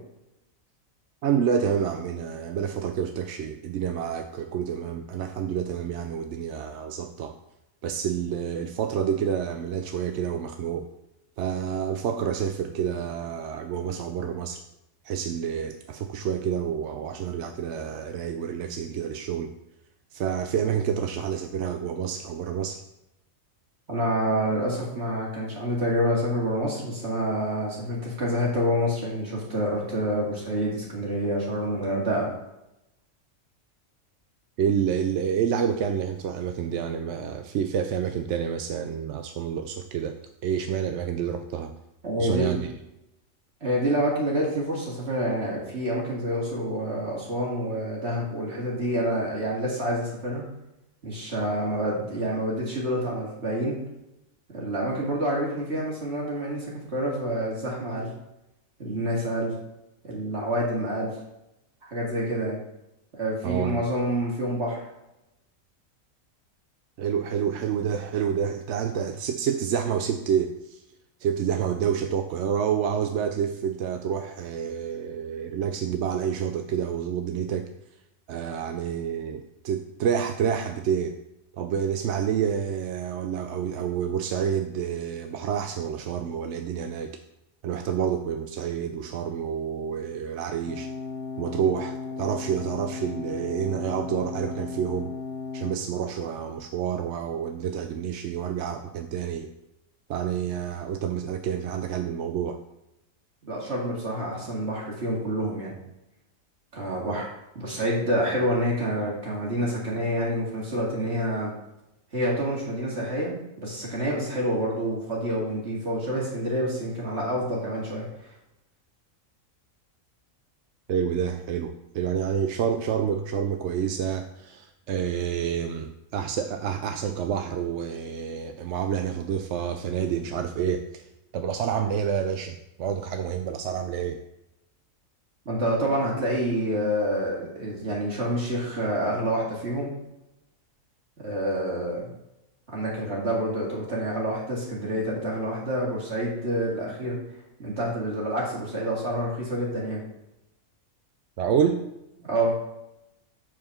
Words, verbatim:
الحمد لله تمام يا عمنا، يعني بقالي فترة كده مشفتكش. الدنيا معاك كله تمام؟ أنا الحمد لله تمام يعني، والدنيا ظابطة. بس ال- الفترة دي كده ملان شوية كده ومخنوق، فبفكر أسافر كده جوه مصر أو بره مصر، بحيث ال- أفك شوية كده و- وعشان أرجع كده رايق وريلاكسنج كده للشغل. ففي أماكن كده ترشحها لي أسافرها جوه مصر أو بره مصر؟ انا للاسف ما كانش عندي تجربه اسافر برا مصر، بس انا سافرت في كذا حته جوه مصر. يعني شفت رحت بورسعيد، اسكندريه، شرم، الغردقه. إيه اللي, إيه اللي إيه اللي عجبك يعني إنك تروح الأماكن دي؟ يعني ما في في في أماكن تانية مثلا أسوان الأقصر كده، إيه إشمعنى الأماكن دي اللي رحتها؟ هي خصوصا يعني. دي هي دي الاماكن اللي جات لي فرصه اسافرها. يعني في اماكن زي الاقصر واسوان ودهب والحتت دي انا يعني لسه عايز اسافرها. مش ما بد... يعني ما بديتش دولت على الباقيين. الاماكن برضو عجبتني فيها، مثلا إن انا بما اني ساكن في القاهره فالزحمه اقل، الناس اقل، العوادم اقل، حاجات زي كده يعني. آه، في اه، معظم فيهم بحر. حلو حلو حلو ده حلو ده انت انت س- سبت الزحمه وسبت سبت الزحمه والدوشه بتوع القاهره، وعاوز بقى تلف انت تروح آه، ريلاكسنج بقى على اي شاطئ كده وظبط دنيتك. آه، يعني ت- تريح تريح حبتين. طب الاسماعيليه آه، ولا او او بورسعيد، آه، بحرها احسن ولا شرم ولا ايه الدنيا هناك؟ انا محتار برضه بين بورسعيد وشرم والعريش ومطروح. تعرفش تعرفش ال- ايه ايه افضل اي مكان فيهم؟ عشان بس ما اروحش مشوار و- والدنيا تعجبنيش وارجع اروح مكان تاني. يعني آه، قلت اما اسالك كده، في عندك علم الموضوع؟ لا، شرم بصراحة أحسن بحر فيهم كلهم يعني. كبحر بورسعيد حلوة إن هي ك- كمدينة سكنية يعني، وفي نفس الوقت إن هي هي يعتبر مش مدينة سياحية بس سكنية، بس حلوة برضه وفاضية ونضيفة وشبه اسكندرية، بس يمكن على أفضل كمان شوية. حلو ده حلو حلو يعني يعني شرم شرم شرم كويسه. آم، احسن أح- احسن كبحر، ومعامله هناك نظيفه، فنادق مش عارف ايه. طب الاسعار عامله ايه بقى يا باشا؟ برضه حاجه مهمه، الاسعار عامله ايه؟ ما أنت طبعا هتلاقي آه، يعني شرم الشيخ آه، أغلى واحدة فيهم. آه، عندك الغردقة برضه يعتبر تاني أغلى واحدة، اسكندرية تالت أغلى واحدة، بورسعيد آه، الأخير من تحت. بالعكس بورسعيد أسعارها رخيصة جدا يعني. معقول؟ اه.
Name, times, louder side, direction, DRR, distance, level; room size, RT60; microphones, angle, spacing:
voice 1, 1.2-7.4 7.8-10.9 11.4-14.6 15.0-19.5 20.1-22.8 34.6-40.1 40.4-41.7 42.2-42.7 63.4-63.8 67.0-70.8 71.2-77.7 78.3-81.2 81.5-87.2 87.6-90.9 91.4-95.1 95.5-99.5 100.1-102.6 120.9-131.0 131.3-134.2 151.4-151.8, right 8 dB, 65° right, 7 dB, 0.8 m, -28 dB
voice 2, 23.9-32.3 42.0-42.6 43.6-50.4 51.0-53.7 54.5-58.1 58.8-59.5 60.0-61.1 61.9-62.6 63.2-64.8 103.5-105.7 106.7-107.3 107.6-111.5 112.1-113.3 113.6-118.1 135.5-139.9 141.2-142.1 142.7-147.2 147.6-150.0 152.2-152.5, equal, 50° right, -3 dB, 2.4 m, -27 dB
sound 1, 90.7-95.7, left 4 dB, 60° left, 1.4 m, -35 dB
7.5 x 4.9 x 5.6 m, 0.87 s
omnidirectional pair, 1.5 m